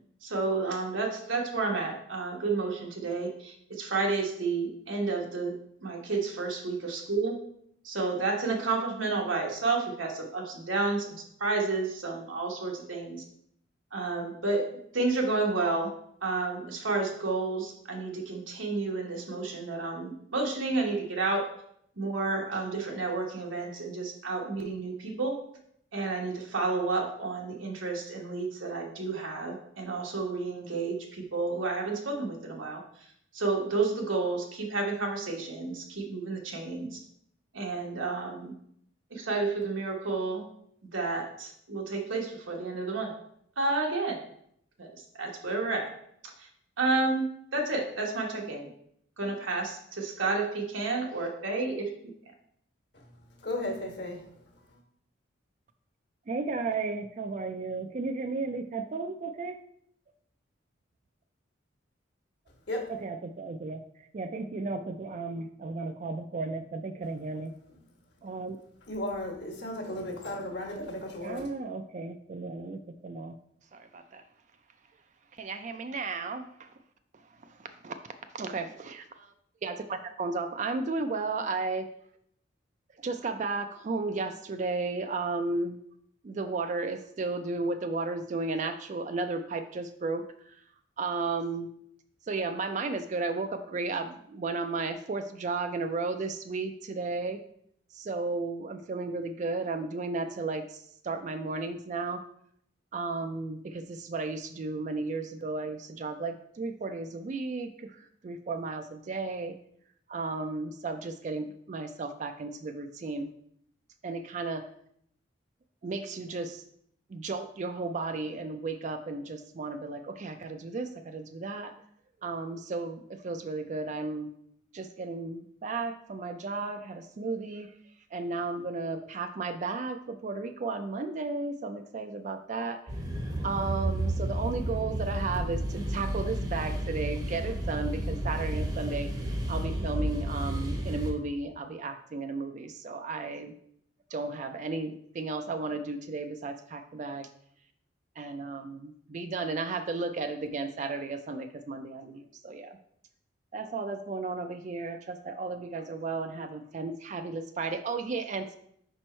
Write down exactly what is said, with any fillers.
So um, that's that's where I'm at. Uh, good motion today. It's Friday. It's the end of the my kids' first week of school. So that's an accomplishment all by itself. We've had some ups and downs, some surprises, some all sorts of things. Um, but things are going well. Um, as far as goals, I need to continue in this motion that I'm motioning. I need to get out more um, different networking events and just out meeting new people. And I need to follow up on the interest and leads that I do have and also re-engage people who I haven't spoken with in a while. So those are the goals. Keep having conversations, keep moving the chains, and um, excited for the miracle that will take place before the end of the month. Uh, again, because that's where we're at. Um, that's it. That's my check-in. Gonna pass to Scott if he can, or Faye if she can. Go ahead, Feifei. Hey guys, how are you? Can you hear me in these headphones okay? Yep. Okay, I put the okay, yes. Yeah, thank you. No, because um I was on a call before and they said they couldn't hear me. Um You are, it sounds like a little bit clouded around it, but I got your word. ah, okay. So yeah, let me put them off. Sorry about that. Can y'all hear me now? Okay. Yeah, I took my headphones off. I'm doing well. I just got back home yesterday. Um, the water is still doing what the water is doing. An actual another pipe just broke. Um, so yeah, my mind is good. I woke up great. I went on my fourth jog in a row this week today. So I'm feeling really good. I'm doing that to like start my mornings now. Um, because this is what I used to do many years ago. I used to jog like three, four days a week, three, four miles a day. Um, so I'm just getting myself back into the routine. And it kind of makes you just jolt your whole body and wake up and just want to be like, okay, I got to do this, I got to do that. Um, so it feels really good. I'm just getting back from my jog, had a smoothie, and now I'm going to pack my bag for Puerto Rico on Monday. So I'm excited about that. Um, so the only goals that I have is to tackle this bag today, get it done, because Saturday and Sunday I'll be filming um, in a movie. I'll be acting in a movie. So I don't have anything else I want to do today besides pack the bag and um, be done. And I have to look at it again Saturday or Sunday because Monday I leave. So yeah, that's all that's going on over here. I trust that all of you guys are well and have a fabulous Friday. Oh yeah, and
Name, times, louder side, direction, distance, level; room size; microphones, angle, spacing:
voice 1, 0.2-5.5 5.8-7.4 7.8-11.1 11.4-13.2 13.9-15.9 16.2-21.4 22.0-25.3 25.9-32.8 33.3-37.0 37.5-38.5 39.1-40.4 40.9-43.1 43.6-44.2 44.8-44.9 45.2-45.9 46.4-46.5 46.8-47.2 47.5-48.6 49.2-51.9, right 3 dB, 85° right, 1.2 m, -31 dB
voice 2, 52.9-54.8 62.7-62.9 68.9-71.5, left 1 dB, 60° left, 1.3 m, -36 dB
voice 3, 56.3-59.6 62.9-67.5 68.2-68.6 71.2-73.3 73.7-74.2 75.3-76.7 77.4-79.3 79.6-81.9 83.0-85.8 86.2-90.6 91.0-91.7 92.3-97.4 97.9-102.2 102.9-109.6 110.1-113.3 114.0-114.6 115.8-116.6 117.1-121.8 122.2-124.3 124.7-127.7 128.1-132.8 133.4-139.1 139.5-143.5 144.1-147.3 148.2-152.8 153.5-158.5, right 3 dB, 40° right, 0.3 m, -34 dB
sound 1, 132.9-141.1, right 1 dB, 20° right, 0.7 m, -32 dB
5.3 x 4.5 x 4.3 m
head